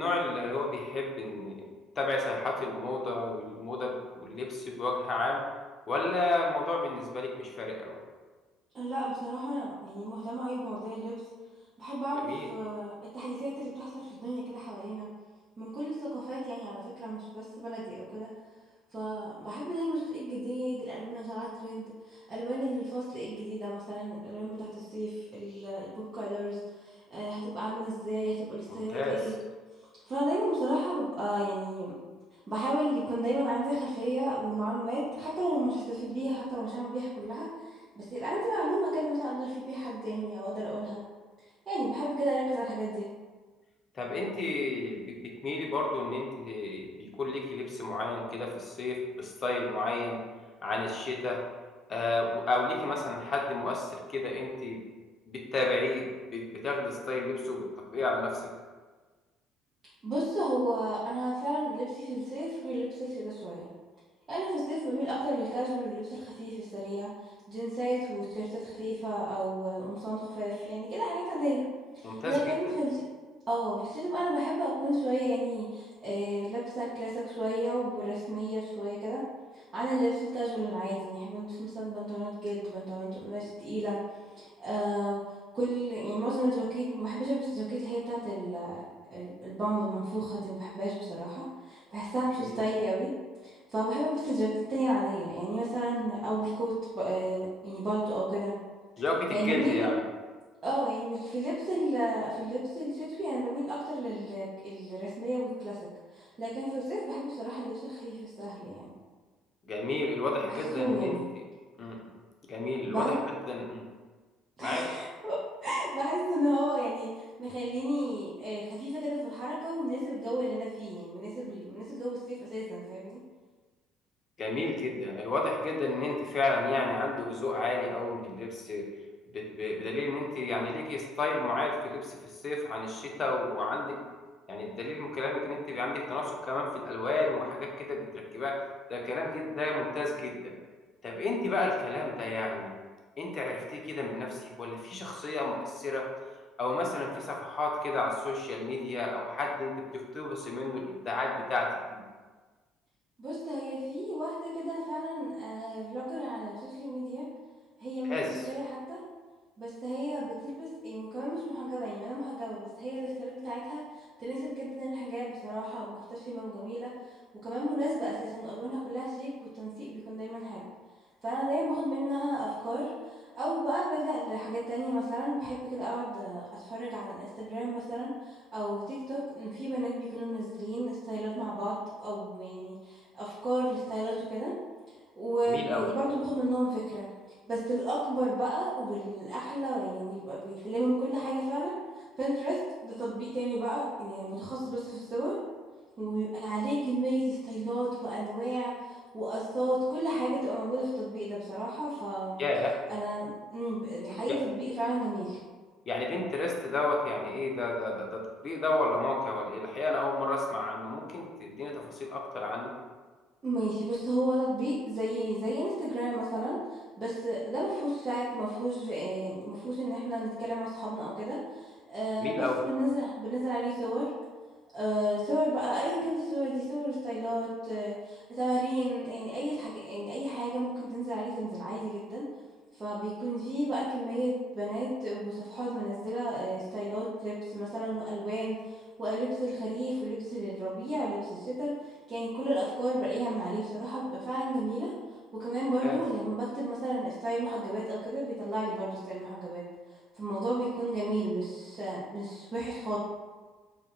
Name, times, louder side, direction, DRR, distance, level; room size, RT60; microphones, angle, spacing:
voice 1, 0.0-1.7 2.0-5.4 5.9-8.0 12.2-12.5 28.7-29.2 43.9-50.2 50.6-51.4 51.9-54.8 55.3-57.7 57.9-58.5 72.0-72.4 92.4-92.6 99.0-100.0 109.7-111.4 111.8-112.1 112.5-113.8 114.6-114.8 124.4-128.9 129.3-134.0 134.5-138.6 138.9-140.6 141.0-142.7 143.2-146.1 146.6-152.0 158.1-158.5 185.5-185.9 202.4-202.8 204.3-204.4 205.9-212.7 222.2-222.6 245.8-246.0, left 2 dB, 45° left, 0 dB, 0.5 m, -32 dB
voice 2, 8.7-11.2 11.8-15.1 15.6-18.3 18.9-29.3 30.0-31.9 32.5-41.0 41.7-43.1 60.0-63.7 64.3-71.6 71.9-73.0 73.5-79.2 79.5-84.0 84.4-88.8 89.1-93.1 93.4-98.6 99.3-99.8 100.6-105.8 106.1-108.9 110.4-111.3 112.9-113.2 114.6-123.2 153.2-157.3 157.8-159.0 159.6-166.9 167.4-169.3 169.5-170.6 171.2-184.5 185.2-187.1 187.5-195.4 196.0-202.4 202.9-205.4 213.4-224.1 224.7-232.3 232.7-249.6 249.9-253.0, right 1 dB, 40° right, -8 dB, 0.6 m, -33 dB
2.3 x 2.1 x 2.9 m, 1.3 s
supercardioid pair, 75°, 0 cm